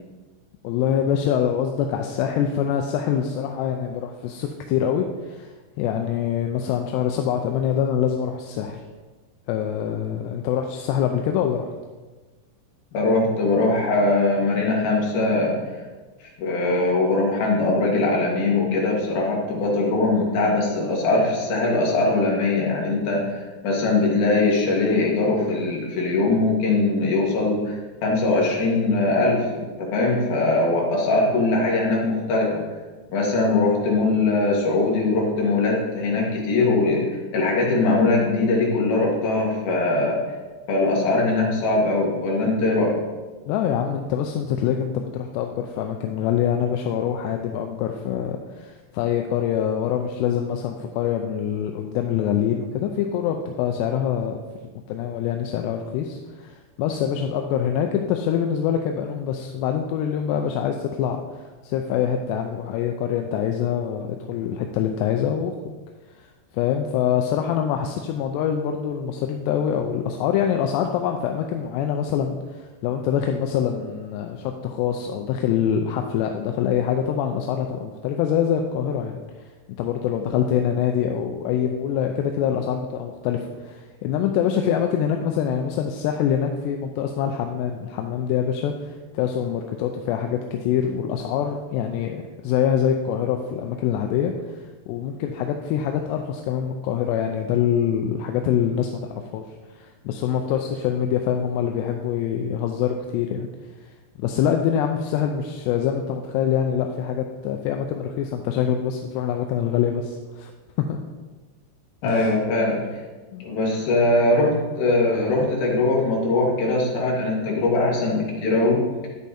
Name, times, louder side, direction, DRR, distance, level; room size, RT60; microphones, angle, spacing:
voice 1, 0.6-5.5 5.8-8.8 9.5-11.7 43.5-54.4 54.9-65.6 66.2-79.5 79.8-94.6 94.9-99.4 99.8-103.5 103.8-103.9 104.2-110.5 110.8-111.0 112.1-112.3 113.3-113.4, left 9 dB, 85° left, 4 dB, 2.8 m, -25 dB
voice 2, 12.9-15.6 16.4-32.6 33.1-40.2 40.7-42.9 112.0-112.8 113.4-119.1, left 2 dB, 65° left, -3 dB, 3.8 m, -21 dB
10.5 x 8.2 x 4.3 m, 1.3 s
omnidirectional pair, 4.9 m